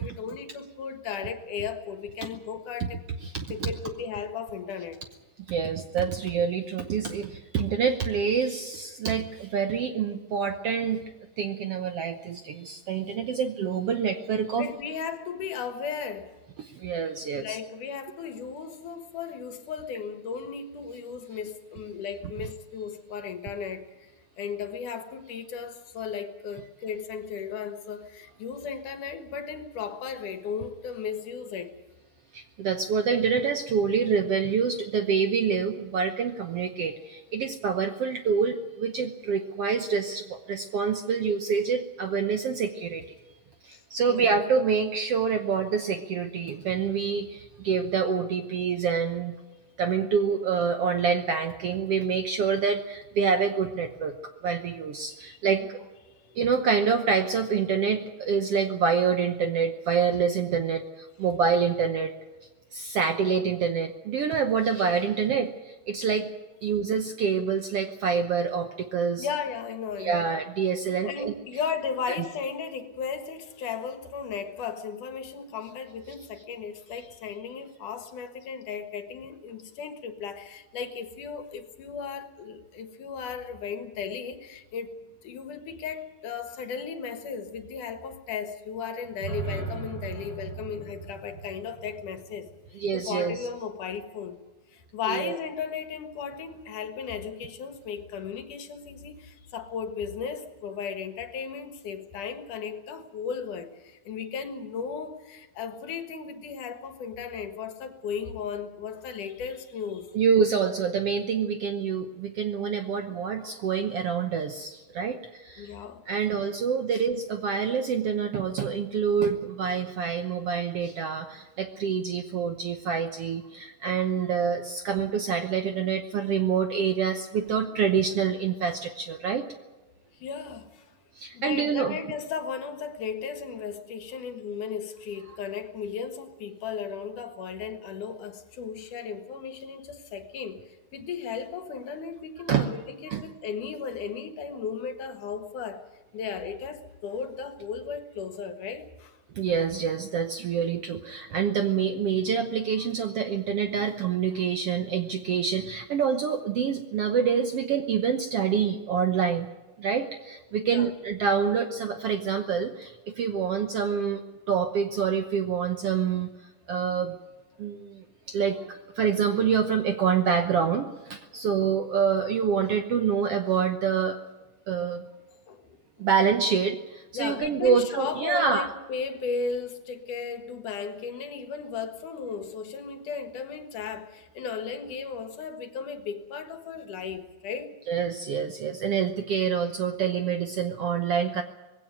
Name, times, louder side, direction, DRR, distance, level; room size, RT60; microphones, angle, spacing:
voice 1, 0.0-3.0 3.5-5.0 14.6-16.4 17.4-31.8 43.7-43.8 44.1-44.2 55.3-55.5 56.1-56.4 69.2-70.3 71.0-84.9 85.2-94.4 94.7-110.1 115.1-115.2 115.6-116.1 116.9-117.0 130.1-130.9 131.3-145.8 146.1-149.2 160.6-160.9 175.5-176.1 177.1-187.7, left 6 dB, 70° left, 8 dB, 3.0 m, -35 dB
voice 2, 3.2-3.7 5.5-11.1 11.4-14.7 16.6-17.6 32.3-43.1 43.6-49.4 49.8-55.8 56.3-62.1 62.7-66.3 66.6-69.3 70.0-71.3 92.7-93.4 95.1-95.3 110.1-115.7 116.1-129.5 131.1-131.9 142.5-142.7 143.1-143.2 149.3-159.5 159.8-164.2 164.5-166.3 166.7-167.2 167.6-174.2 174.7-175.0 176.0-178.7 187.9-191.4, right 6 dB, 65° right, 7 dB, 1.6 m, -26 dB
sound 1, 89.0-93.1, right 4 dB, 35° right, 5.2 m, -38 dB
20.5 x 16.5 x 9.1 m, 1.2 s
omnidirectional pair, 3.8 m